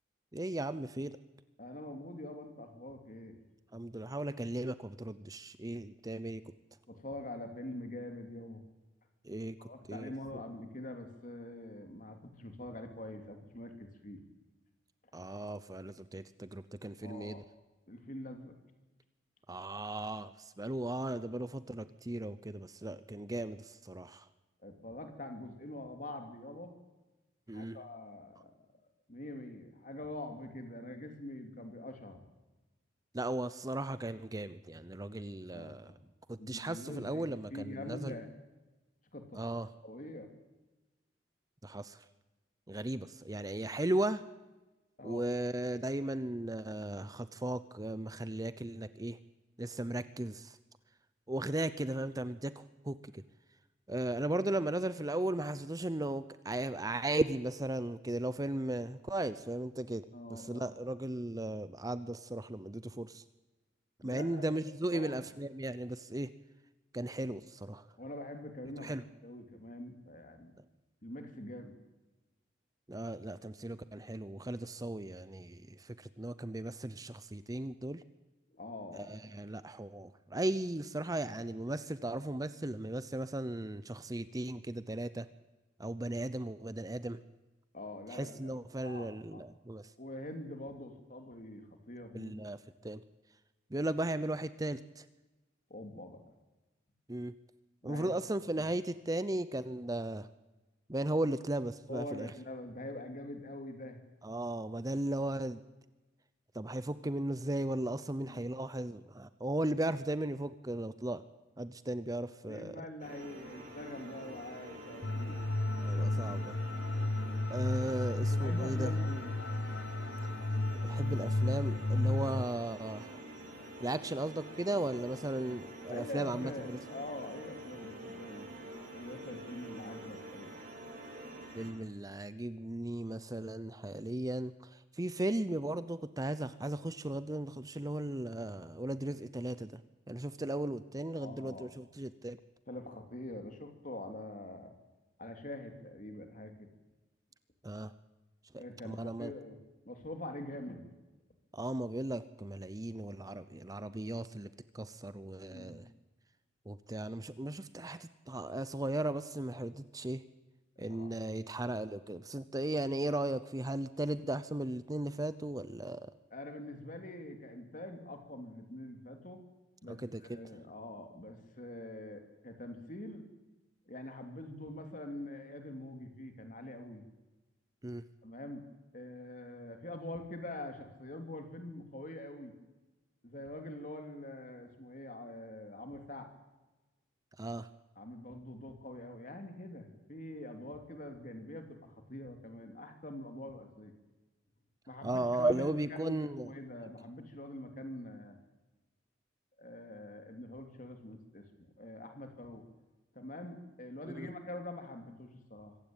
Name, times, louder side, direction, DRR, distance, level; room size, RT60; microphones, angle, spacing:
voice 1, 0.3-1.2 3.7-6.4 9.2-9.6 9.9-10.4 15.1-17.4 19.5-24.3 27.5-27.8 33.1-36.0 36.3-38.1 39.3-39.7 41.6-42.0 42.7-44.2 45.0-49.2 49.6-50.6 51.3-53.2 53.9-60.0 60.3-63.2 64.0-66.3 66.9-67.9 68.8-69.0 72.9-78.0 78.9-85.3 85.8-87.2 88.1-89.9 92.1-93.0 93.7-95.1 97.1-97.3 97.8-100.3 100.9-102.3 104.2-105.6 106.5-111.2 111.6-112.8 115.8-116.6 117.5-118.9 120.8-123.3 123.8-126.8 131.5-139.8 140.1-142.4 147.6-147.9 148.5-149.3 151.5-154.5 154.7-155.9 156.7-160.2 160.8-166.1 169.9-170.4 177.8-178.0 187.4-187.7 195.0-196.5 204.1-204.3, right 1 dB, 20° right, 14 dB, 0.7 m, -36 dB
voice 2, 1.6-3.4 6.9-8.6 9.6-14.2 17.0-17.4 17.9-18.5 24.6-26.7 27.5-28.5 29.1-32.2 35.5-35.9 36.4-38.3 39.1-39.4 39.8-40.3 45.0-45.2 60.1-60.7 64.0-64.5 64.9-65.2 68.0-68.9 69.2-70.5 71.0-71.8 78.5-79.1 87.7-88.5 88.8-89.4 90.0-92.3 95.7-96.2 97.8-98.2 98.6-98.7 101.9-104.0 108.2-108.4 112.5-115.4 118.3-119.4 125.9-128.5 128.9-130.5 141.1-141.7 142.7-144.7 145.2-146.7 148.6-149.6 149.8-150.9 155.5-155.8 160.9-161.1 166.3-169.4 169.8-173.3 173.9-177.0 178.2-178.6 178.9-182.5 183.2-186.3 188.0-193.9 194.9-198.4 199.6-202.6 203.1-205.8, left 1 dB, 45° left, 6 dB, 3.1 m, -45 dB
sound 1, 113.0-131.7, right 1 dB, 45° right, 6.8 m, -48 dB
sound 2, 115.0-122.5, left 2 dB, 70° left, 1.1 m, -33 dB
25.0 x 16.0 x 9.0 m, 1.1 s
head